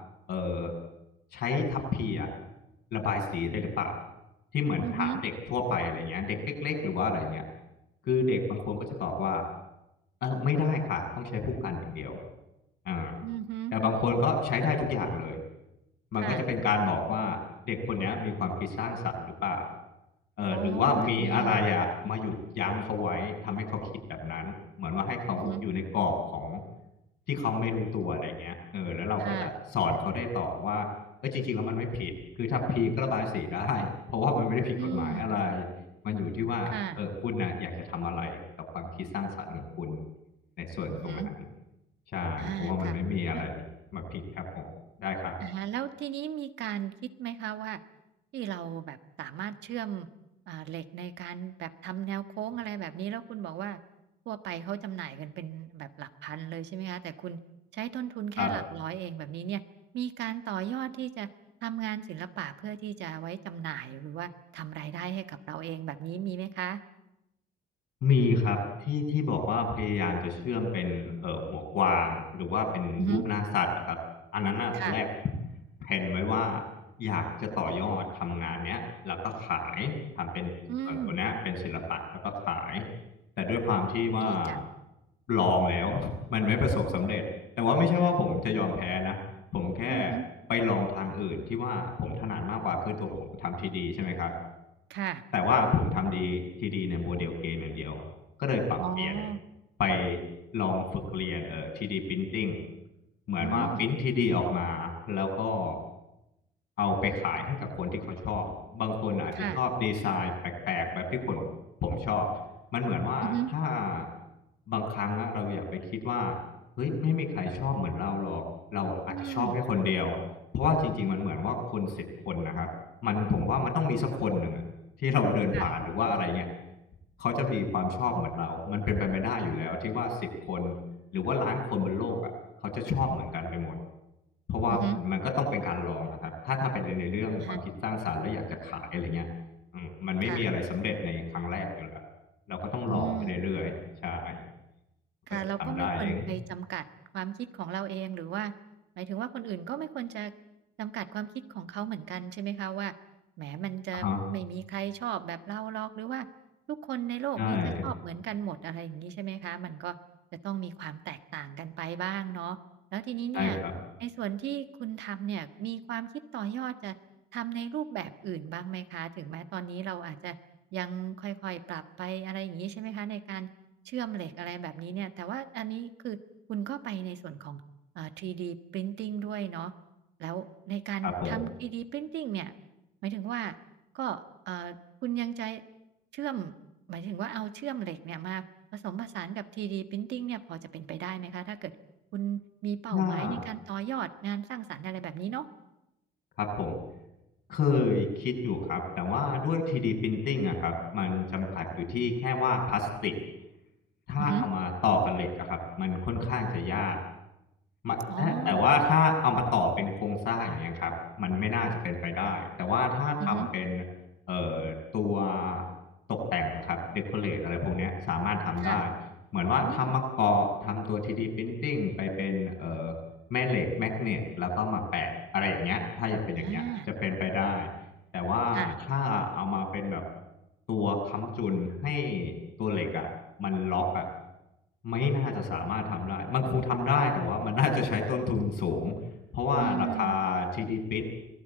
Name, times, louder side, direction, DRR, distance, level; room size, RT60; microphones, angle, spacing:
voice 1, 0.3-0.7 1.3-2.3 2.9-4.0 4.5-7.4 8.0-9.4 10.2-12.2 12.9-13.1 13.7-15.4 16.1-17.4 17.6-19.7 20.4-23.8 24.1-26.6 27.3-30.9 31.2-32.1 32.4-35.6 36.0-38.4 38.7-40.0 40.6-41.3 42.1-43.6 43.9-44.7 45.0-45.3 58.4-58.5 68.0-74.0 74.3-75.0 75.8-76.6 77.0-80.5 80.9-82.8 83.4-84.5 85.3-87.2 87.6-89.2 89.5-90.1 90.5-94.3 95.3-98.0 98.4-99.1 99.8-100.2 100.5-102.6 103.3-105.8 106.8-111.5 111.8-112.3 112.7-114.1 114.7-116.3 116.8-118.4 118.7-120.2 120.5-122.7 123.0-124.6 125.0-126.5 127.2-130.7 131.1-132.3 132.6-133.7 134.5-139.3 139.7-142.0 142.5-143.7 144.0-144.4 145.6-146.3 153.9-154.2 157.4-157.8 163.3-163.7 181.0-181.4 192.9-193.4 196.4-196.8 197.5-203.2 204.1-207.0 207.8-213.8 214.3-215.6 216.1-218.9 219.3-222.9 223.3-226.6 227.0-227.7 228.1-230.0 230.7-233.1 233.4-234.1 234.8-238.9 239.3-241.0, left 5 dB, 75° left, 2 dB, 7.4 m, -29 dB
voice 2, 4.8-5.2 13.2-13.7 16.2-16.4 20.5-21.7 25.3-25.6 29.2-29.6 34.8-35.3 36.7-37.0 40.9-41.3 42.4-43.0 43.3-43.4 45.4-47.8 48.3-50.1 50.5-53.8 54.2-57.4 57.7-59.6 59.9-61.3 61.6-66.8 73.0-73.2 74.7-75.0 80.7-81.2 84.2-84.7 89.9-90.2 94.9-95.2 98.8-99.4 103.4-103.8 109.3-109.6 113.2-113.5 119.1-119.6 125.5-125.7 134.7-135.0 137.4-137.6 140.2-140.5 142.9-143.4 145.3-146.9 147.1-148.5 149.0-150.3 150.8-152.9 153.4-156.3 156.7-159.9 160.4-162.6 162.9-163.6 164.0-166.9 167.3-170.4 170.7-173.5 173.8-176.2 176.5-177.6 177.9-179.7 180.2-182.5 183.0-183.6 183.9-184.8 185.0-185.6 186.1-186.5 186.9-188.4 188.7-191.7 192.1-195.4 204.2-204.5 208.1-208.7 213.2-213.5 218.6-218.8 219.6-220.0 226.3-226.9 228.5-228.7 239.6-240.2, right 11 dB, 85° right, 9 dB, 1.5 m, -35 dB
26.0 x 19.0 x 9.1 m, 0.89 s
cardioid pair, 100°, 17 cm